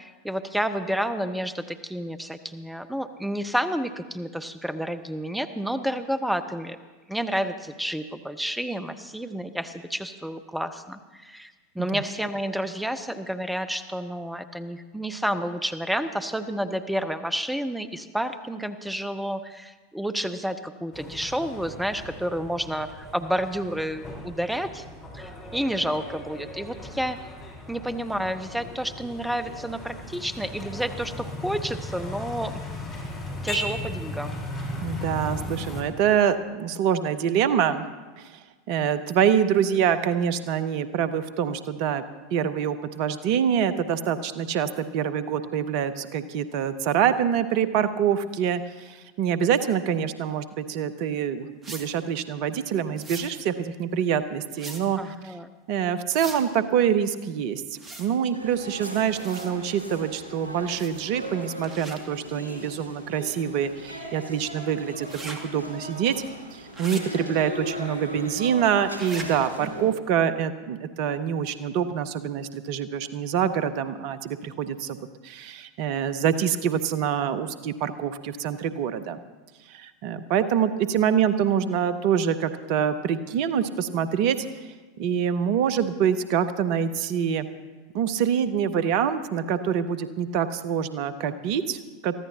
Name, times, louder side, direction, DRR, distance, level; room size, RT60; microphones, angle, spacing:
voice 1, 0.0-6.8 7.1-24.8 25.1-27.2 27.7-32.6 33.4-34.4 55.0-55.5 69.6-69.9, equal, 5° right, 9 dB, 0.7 m, -30 dB
sound 1, 20.9-35.8, left 1 dB, 30° left, 4.2 m, -37 dB
voice 2, 34.8-37.9 38.2-42.0 42.3-55.3 55.7-57.6 58.0-66.1 66.5-79.2 79.7-84.4 85.0-87.5 87.9-92.2, right 8 dB, 50° right, 13 dB, 0.7 m, -25 dB
sound 2, 51.6-51.9 53.0-53.3 54.5-54.8 56.1-56.4 57.7-58.1 59.1-59.5 60.8-61.1 61.6-62.0 65.0-65.4 66.7-67.0 69.0-69.3, right 3 dB, 25° right, 1.8 m, -39 dB
sound 3, 58.3-69.8, right 1 dB, 80° right, 3.4 m, -38 dB
23.0 x 15.0 x 2.9 m, 1.3 s
figure-of-eight pair, 85°, 0 cm